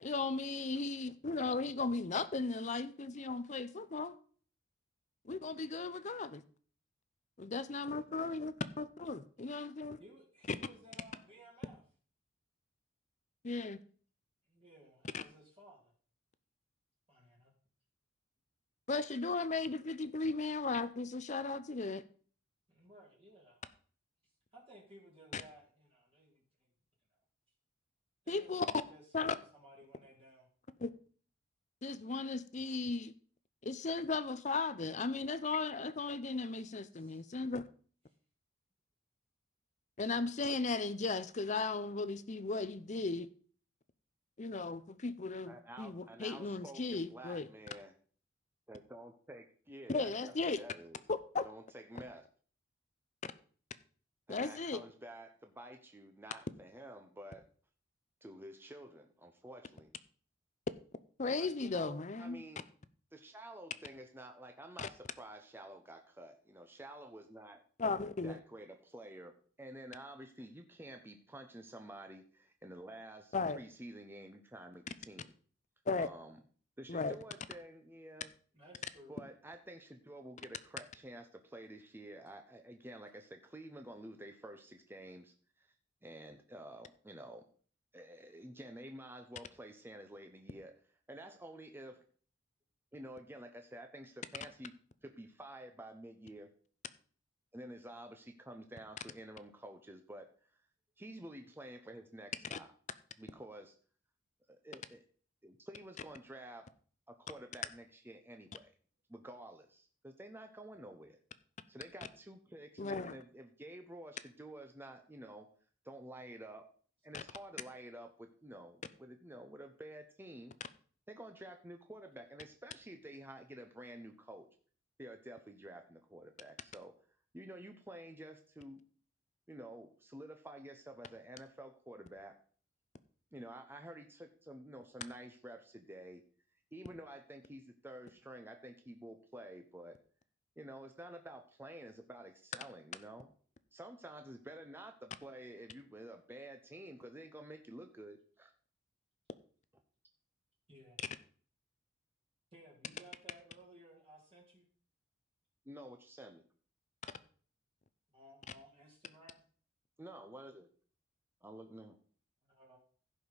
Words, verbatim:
It don't mean he, you know, he gonna be nothing in life because he don't play football. We gonna be good regardless. If that's not my story, that's my story. You know what I'm saying? He was, he was at uh, B M F. Yeah. Yeah, that was his father. Funny enough. But Shador made the fifty-three man roster, so shout out to that. Right, yeah. I think people just got, you know, they, you know. People just somebody when they down. Just want to see it sins of a father. I mean, that's all. That's the only thing that makes sense to me. Sins of, and I'm saying that in jest because I don't really see what he did. You know, for people to an be hating on his kid, black but man that don't take yeah, yeah that's, that's it. That is. Don't take meth. That's and that it. Comes back to bite you, not to him, but to his children. Unfortunately. Crazy though, man. I mean, the Shallow thing is not like I'm not surprised Shallow got cut. You know, Shallow was not oh, that great a player, and then obviously you can't be punching somebody in the last right. preseason game. You try to make the team. Right. Um, the Shador right. thing, yeah, but I think Shador will get a chance to play this year. I, I, again, like I said, Cleveland gonna lose their first six games, and uh, you know, again, they might as well play Sanders late in the year. And that's only if, you know, again, like I said, I think Stefanski could be fired by mid-year. And then it obviously comes down to interim coaches. But he's really playing for his next stop because it, it, it, Cleveland's going to draft a quarterback next year anyway, regardless, because they're not going nowhere. So they got two picks. Yeah. And if, if Gabriel or Shador is not, you know, don't light it up, and it's hard to light it up with, you know, with a, you know, with a bad team. They're going to draft a new quarterback, and especially if they get a brand new coach, they are definitely drafting the quarterback. So, you know, you playing just to, you know, solidify yourself as an N F L quarterback. You know, I, I heard he took some, you know, some nice reps today. Even though I think he's the third string, I think he will play. But, you know, it's not about playing; it's about excelling. You know, sometimes it's better not to play if you're a bad team because it ain't gonna make you look good. Yeah. Yeah, you got that earlier I sent you? No, what you sent me? On, on Instagram? No, what is it? I'll look now. Uh,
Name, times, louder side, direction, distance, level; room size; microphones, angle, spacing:
voice 1, 0.0-4.2 5.2-6.4 7.4-10.0 13.4-13.8 15.1-15.2 18.9-22.0 25.3-25.4 28.3-28.7 29.1-29.3 30.8-30.9 31.8-33.1 33.6-37.6 40.0-43.3 44.4-47.5 49.9-50.6 51.1-51.5 54.3-54.8 61.2-62.4 64.8-64.9 67.8-68.3 73.3-73.6 75.9-76.1 76.9-77.2 102.5-102.6 112.8-113.2 117.1-117.2, left 3 dB, 40° left, 0.6 m, -36 dB
voice 2, 7.9-8.3 9.5-9.7 10.0-11.8 14.5-15.9 17.1-17.5 22.7-23.6 24.5-26.7 28.2-30.5 36.9-37.3 78.5-79.1 150.7-151.0 152.5-154.7 158.1-159.4 162.4-162.8, right 1 dB, 30° right, 2.4 m, -59 dB
voice 3, 45.5-47.9 48.7-51.0 51.4-52.3 54.3-57.5 58.2-59.9 61.3-62.7 63.1-67.6 68.2-75.3 76.0-76.4 76.8-78.3 79.1-85.7 86.0-87.5 87.9-90.8 91.1-92.0 92.9-94.7 95.0-96.5 97.5-100.3 101.0-102.7 103.2-103.7 104.5-105.0 105.4-106.7 107.1-108.7 109.1-111.2 111.7-115.5 115.8-116.7 117.0-120.5 121.1-124.5 125.0-126.9 127.3-128.8 129.5-132.4 133.3-136.2 136.7-140.0 140.6-143.3 143.7-148.5 155.7-156.4 160.0-160.7 161.4-162.0, right 1 dB, 10° right, 0.9 m, -50 dB
16.0 x 5.3 x 4.1 m
head